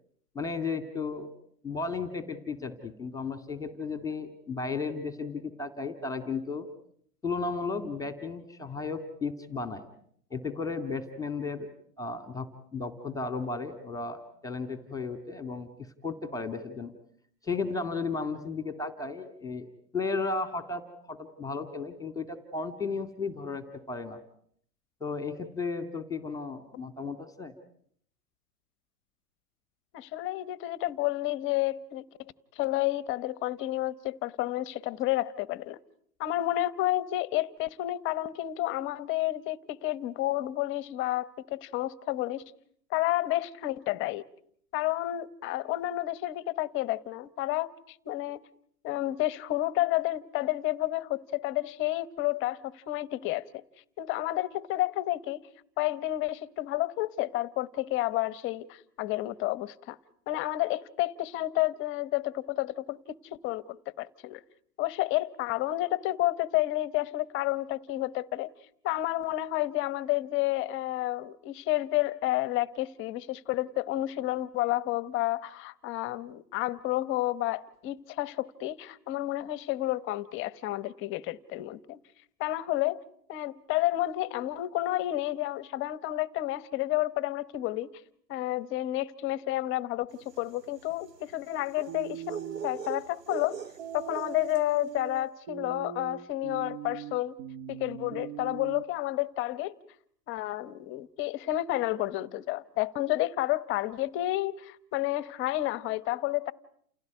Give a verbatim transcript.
মানে এই যে একটু বলিং টাইপের পিচ আর কি। কিন্তু আমরা সেক্ষেত্রে যদি বাইরের দেশের দিকে তাকাই, তারা কিন্তু তুলনামূলক ব্যাটিং সহায়ক পিচ বানায়। এতে করে ব্যাটসম্যানদের আহ দক্ষ- দক্ষতা আরো বাড়ে, ওরা ট্যালেন্টেড হয়ে ওঠে এবং কিছু করতে পারে দেশের জন্য। সেই ক্ষেত্রে আমরা যদি বাংলাদেশের দিকে তাকাই, এই প্লেয়াররা হঠাৎ হঠাৎ ভালো খেলে কিন্তু এটা কন্টিনিউসলি ধরে রাখতে পারে না। তো এই ক্ষেত্রে তোর কি কোনো মতামত আছে? আসলে এই যে তুই যেটা বললি যে ক্রিকেট খেলাই তাদের কন্টিনিউয়াস যে পারফরমেন্স সেটা ধরে রাখতে পারে না, আমার মনে হয় যে এর পেছনে কারণ কিন্তু আমাদের যে ক্রিকেট বোর্ড বলিস বা ক্রিকেট সংস্থা বলিস, তারা বেশ খানিকটা দায়ী। কারণ আহ, অন্যান্য দেশের দিকে তাকিয়ে দেখ না, তারা মানে উম, যে শুরুটা যাদের তাদের যেভাবে হচ্ছে তাদের সেই ফ্লোটা সবসময় টিকে আছে। কিন্তু আমাদের ক্ষেত্রে দেখা যায় কি, কয়েকদিন বেশ একটু ভালো খেলছে, তারপর থেকে আবার সেই আগের মতো অবস্থা। মানে আমাদের এক্সপেকটেশনটা যতটুকু ততটুকুর কিচ্ছু পূরণ করতে পারছে না। অবশ্য এর কারণ যেটা তুই বলতে চাইলি যে আসলে কারণটা কি হতে পারে, তো আমার মনে হয় যে আমাদের যে আহ, ইসের যে ল্যাকেসি, বিশেষ করে যে অনুশীলন বলা হোক বা আম, আগ্রহ বা ইচ্ছা শক্তি, আমার মনে হয় সেগুলোর কমতি আছে আমাদের ক্রিকেটারদের মধ্যে। তা না হলে আহ, তাদের মধ্যে এমন কোনো ই নেই যে আম- সাধারণত আমরা একটা ম্যাচ হেরে যাওয়ার পরে আমরা কি বলি, আহ, যে নেক্সট ম্যাচে আমরা ভালো কিছু করব। কিন্তু কিছুদিন আগের যে এশিয়ান খেলাটা হলো, তখন আমাদের আহ, যারা ছিল সিনিয়র পার্সন ক্রিকেট বোর্ডের, তারা বললো কি আমাদের টার্গেট সেমিফাইনাল পর্যন্ত যাওয়া। এখন যদি কারোর টার্গেটই মানে হাই না হয়, তাহলে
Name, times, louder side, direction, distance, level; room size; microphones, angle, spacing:
voice 1, 0.4-1.3 1.6-6.7 7.2-9.8 10.3-11.7 12.0-16.9 17.4-19.7 19.9-24.2 25.0-27.5, left 4 dB, 5° left, 2.2 m, -34 dB
voice 2, 29.9-32.0 32.5-35.8 36.2-42.4 42.9-44.2 44.7-48.4 48.8-53.5 54.0-55.4 55.8-60.0 60.3-63.0 63.3-63.6 64.0-64.4 64.8-68.5 68.8-82.0 82.4-83.0 83.3-87.9 88.3-90.1 90.4-93.6 93.9-97.4 97.7-99.7 100.3-106.5, left 16 dB, 25° left, 1.0 m, -30 dB
sound 1, 90.2-94.8, right 7 dB, 85° right, 2.2 m, -41 dB
sound 2, 91.9-92.7 93.8-98.8, right 10 dB, 45° right, 1.8 m, -40 dB
29.5 x 17.0 x 9.5 m
hypercardioid pair, 130°, 48 cm